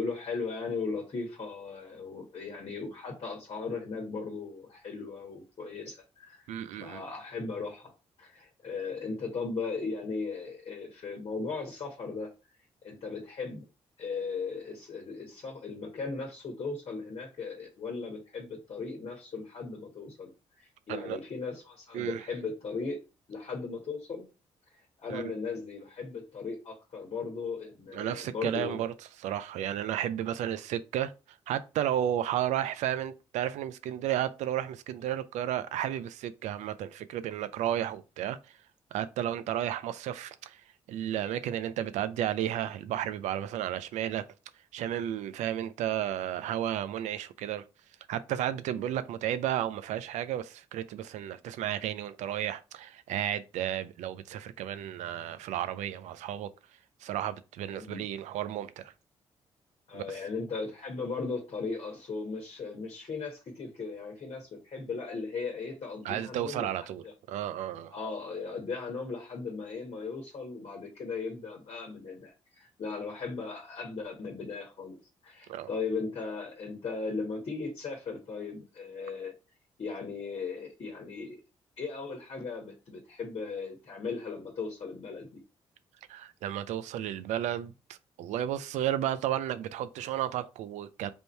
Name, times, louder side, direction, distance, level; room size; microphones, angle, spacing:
voice 1, 0.0-7.9 8.2-12.3 12.8-13.6 14.0-20.3 20.6-23.0 23.3-24.3 24.7-28.8 57.8-58.0 59.9-66.7 67.0-67.1 67.9-75.0 75.2-79.3 79.8-81.4 81.8-85.4, left 4 dB, 55° left, 1.2 m, -37 dB
voice 2, 6.5-7.0 20.9-21.2 21.9-22.2 25.1-25.3 27.9-28.9 29.2-31.1 31.5-38.4 38.9-40.6 40.9-44.2 44.7-47.6 48.1-56.5 57.0-58.9 59.9-60.2 66.0-67.9 75.5-75.7 86.1-91.1, right 11 dB, 80° right, 0.4 m, -33 dB
3.5 x 2.6 x 4.4 m
supercardioid pair, 50°, 12 cm